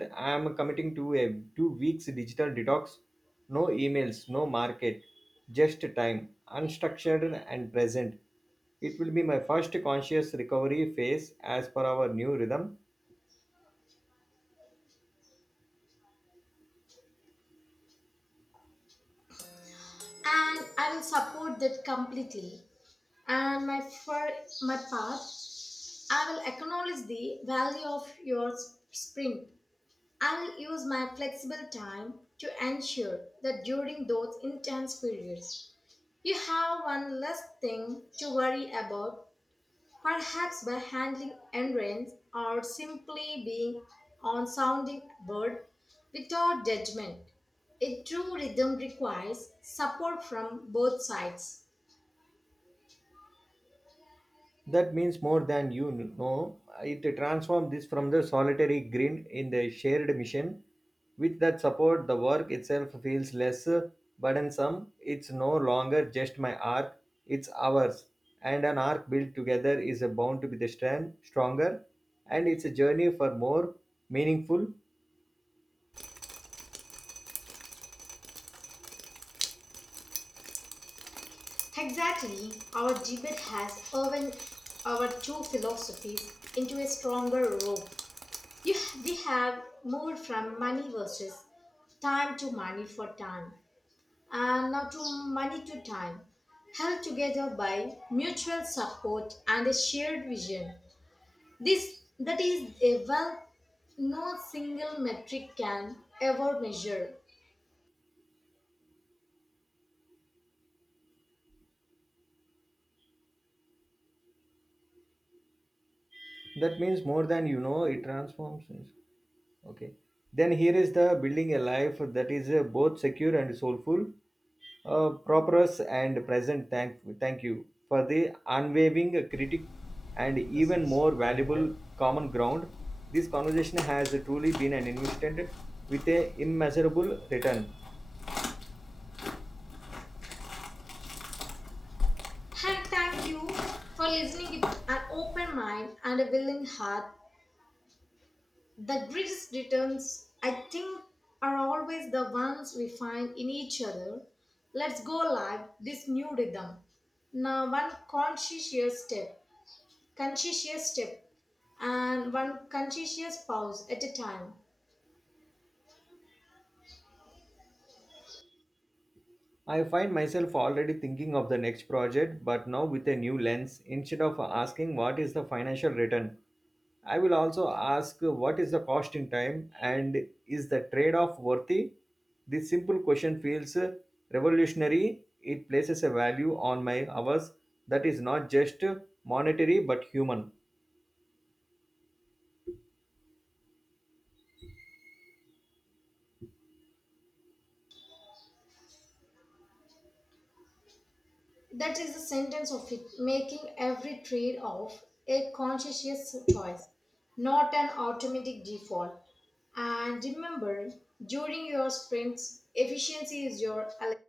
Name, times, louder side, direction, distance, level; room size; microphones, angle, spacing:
voice 1, 0.0-3.0 3.5-5.0 5.5-8.2 8.8-12.7 54.7-60.6 61.2-63.9 64.2-67.0 67.3-68.0 68.4-71.8 72.3-73.7 74.1-74.7 116.1-118.8 119.6-119.9 120.3-124.1 124.6-127.6 127.9-129.7 130.2-132.7 133.1-135.5 135.9-137.7 169.7-176.4 177.0-181.9 182.5-184.0 184.3-187.5 187.9-190.5 192.7-192.8 195.0-195.1, right 1 dB, 25° right, 0.5 m, -29 dB
voice 2, 19.3-22.6 23.3-29.5 30.2-35.7 36.2-39.3 40.0-45.6 46.1-47.2 47.8-51.6 53.2-53.3 81.7-84.5 84.8-87.9 88.6-91.7 92.0-93.6 94.3-96.2 96.5-100.8 101.6-103.5 104.0-107.2 142.5-147.3 148.8-151.1 151.4-154.3 154.7-156.8 157.3-159.4 159.7-159.8 160.2-161.2 161.8-164.6 166.8-167.4 167.9-168.4 197.9-198.5 201.7-206.8 207.4-209.2 209.7-214.1, left 2 dB, 35° left, 0.7 m, -33 dB
sound 1, 19.4-22.4, equal, 5° left, 1.0 m, -53 dB
Drip, 75.9-89.1, right 3 dB, 60° right, 0.8 m, -45 dB
sound 2, 129.3-145.5, left 3 dB, 85° left, 1.9 m, -39 dB
9.1 x 5.9 x 2.3 m
wide cardioid pair, 65°, 0 cm